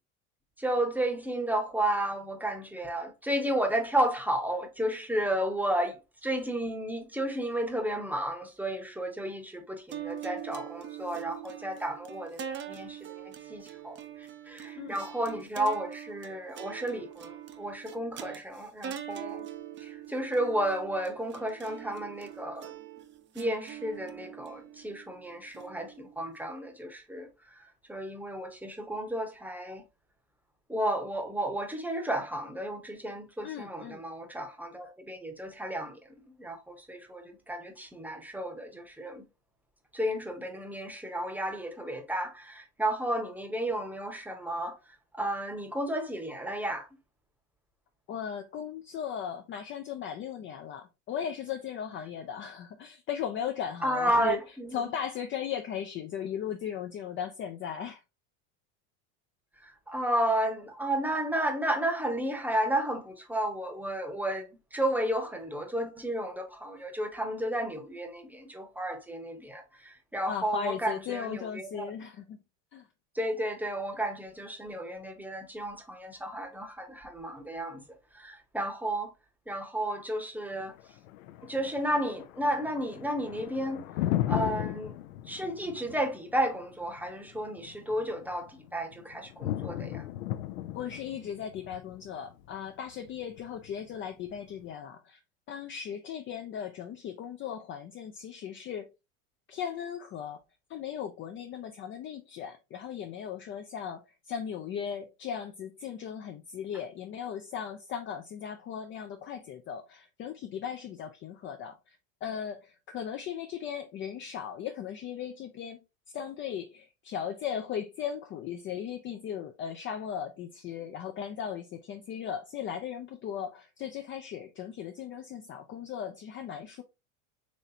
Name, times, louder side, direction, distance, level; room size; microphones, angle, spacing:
voice 1, 0.6-19.5 19.8-22.7 23.3-29.8 30.7-39.2 39.9-44.8 45.1-46.9 53.8-54.8 59.6-71.9 73.1-77.8 78.1-79.1 79.5-80.7 81.4-83.8 84.3-85.0 85.3-90.1, right 1 dB, 5° right, 0.8 m, -32 dB
sound 1, 9.9-26.4, right 10 dB, 30° right, 0.5 m, -43 dB
voice 2, 33.4-34.0 48.1-54.4 54.7-58.0 70.2-72.4 72.7-72.9 90.7-95.2 95.5-98.9 99.5-100.4 100.7-115.8 116.1-126.8, left 8 dB, 30° left, 0.4 m, -37 dB
Thunder, 80.6-94.6, left 13 dB, 80° left, 0.5 m, -37 dB
4.1 x 3.1 x 2.7 m
supercardioid pair, 105°, 39 cm